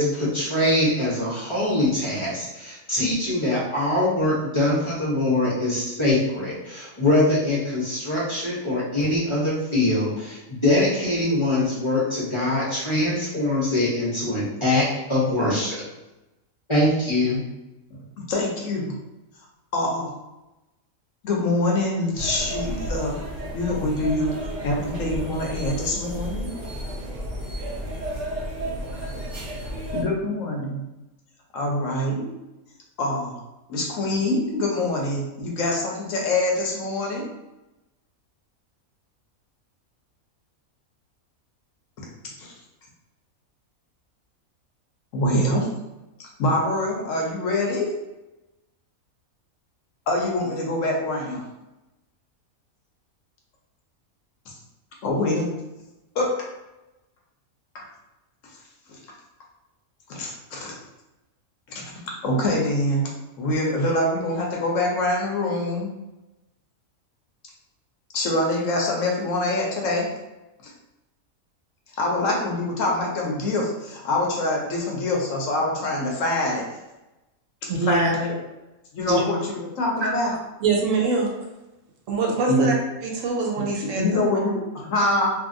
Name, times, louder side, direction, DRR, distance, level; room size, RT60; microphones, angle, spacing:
voice 1, 0.0-15.8 16.7-17.4, left 1 dB, 30° left, -8 dB, 0.6 m, -23 dB
voice 2, 18.3-18.9 19.7-20.1 21.2-23.2 23.5-24.3 24.6-26.5 29.9-30.8 31.5-32.3 33.0-33.4 33.7-37.2 42.4-42.5 45.1-45.7 46.2-47.9 50.1-51.4 54.5-54.6 55.0-55.5 56.1-56.3 57.7-57.8 58.9-59.0 60.1-60.7 61.7-61.8 62.2-63.1 63.4-65.9 68.1-70.1 70.6-70.7 72.0-76.6 77.8-78.4 78.9-80.4 82.5-82.7 83.5-83.7 84.0-85.3, left 1 dB, 70° left, -1 dB, 1.0 m, -24 dB
sound 1, 22.2-30.0, right 1 dB, 50° right, 0.6 m, -32 dB
voice 3, 77.7-78.1 79.1-79.2 80.6-81.3 82.1-82.7 83.0-84.2, right 4 dB, 70° right, -1 dB, 0.9 m, -23 dB
2.8 x 2.6 x 2.5 m, 1.0 s
omnidirectional pair, 1.5 m